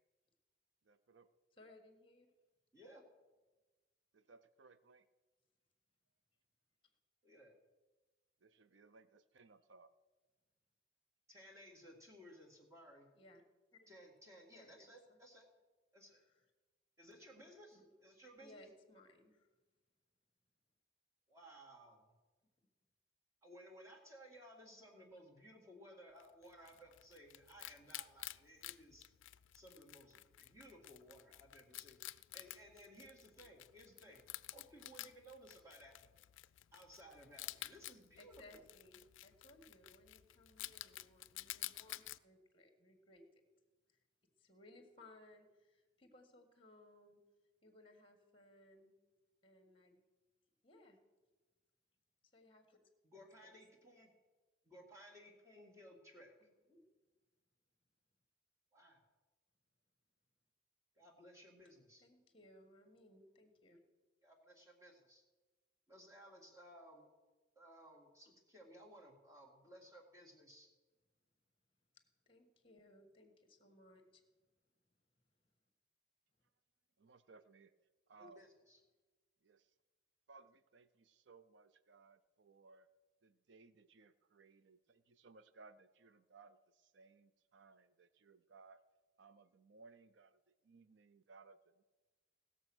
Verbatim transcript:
Is that for the... Sorry, I didn't hear you. Yeah. Is that the correct link? Look at that. There should be a link that's pinned on top. ten days of tours in Safari. Yeah. ten, ten, yeah, that's it. That's it. That's it. Is it your business? Is it your business? Yeah, it's mine. Wow. When, when I tell y'all this is some of the most beautiful weather water I've ever seen, I am not lying. It, it is some of the most beautiful water I've ever seen. And, and, and here's the thing. Here's the thing. Most people wouldn't even notice about that outside of that. This is beautiful. Exactly. I told you, when you come here, you won't, you won't regret, regret it. It's really fun. People are so calm. You're going to have fun. And like, yeah. So you have to... Gorpani Poon, Gorpani Poon Hill trip. Wow. God bless your business. Thank you. I mean, thank you. God bless your business. Mister Alex, um, um, Sister Kim, y'all want to um, bless her business. Thank you. Thank you so much. Most definitely. Um, business. Yes. Father, we thank you so much, God, for the day that you have created. Thank you so much, God, that you're the God of the same time, that you're a God um, of the morning, God of the evening, God of the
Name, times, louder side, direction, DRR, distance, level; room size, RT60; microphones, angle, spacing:
voice 1, 0.8-1.3 4.1-5.1 8.4-9.9 77.0-77.7 78.1-78.5 79.4-79.7 80.3-82.9 83.2-88.8 89.2-91.8, right 4 dB, 65° right, 14 dB, 0.5 m, -63 dB
voice 2, 1.6-2.3 13.1-13.4 13.7-13.9 14.5-14.8 17.7-17.9 18.4-19.5 34.0-34.1 38.2-43.3 43.9-44.0 44.4-47.2 47.6-49.0 49.4-50.0 50.6-51.0 52.3-52.8 53.1-53.5 56.4-56.8 62.0-63.8 72.3-74.2, left 1 dB, 25° left, 6 dB, 1.6 m, -63 dB
voice 3, 2.7-3.0 7.2-7.6 11.3-13.1 13.9-15.5 15.9-16.2 17.0-18.6 21.3-22.1 23.4-29.1 29.5-34.2 34.5-36.1 36.7-38.7 53.0-54.1 54.6-56.3 58.7-59.0 61.0-62.1 64.2-65.2 65.9-67.1 67.6-70.7 78.2-78.8, equal, 15° right, 0 dB, 2.0 m, -59 dB
Wild animals, 26.2-42.2, left 16 dB, 75° left, 0.4 m, -52 dB
17.5 x 6.9 x 6.2 m, 1.2 s
head